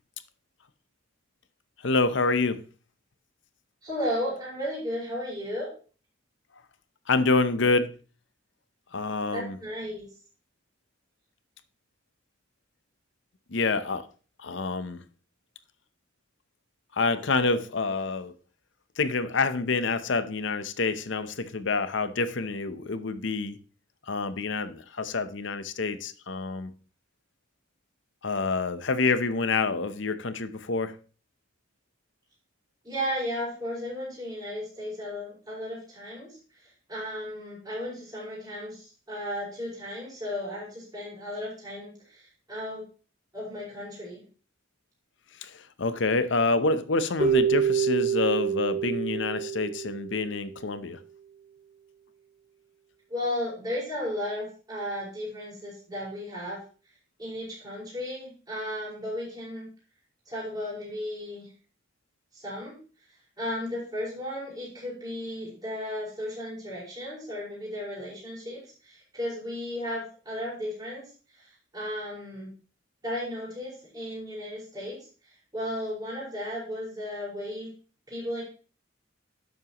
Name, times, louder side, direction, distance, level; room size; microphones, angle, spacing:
voice 1, 1.8-2.6 7.1-8.0 8.9-9.6 13.5-14.1 14.4-15.0 16.9-18.3 19.0-23.6 24.1-26.7 28.2-30.9 45.4-51.0, left 3 dB, 65° left, 0.8 m, -27 dB
voice 2, 3.8-5.7 9.3-10.1 32.8-42.8 43.3-44.2 53.1-56.6 57.2-59.7 60.3-61.5 62.3-62.8 63.4-71.0 71.3-72.5 73.0-75.0 75.2-77.7 78.1-78.4, left 1 dB, 20° right, 5.5 m, -35 dB
Keyboard (musical), 47.2-50.4, right 7 dB, 40° right, 2.9 m, -27 dB
11.0 x 7.4 x 3.0 m
head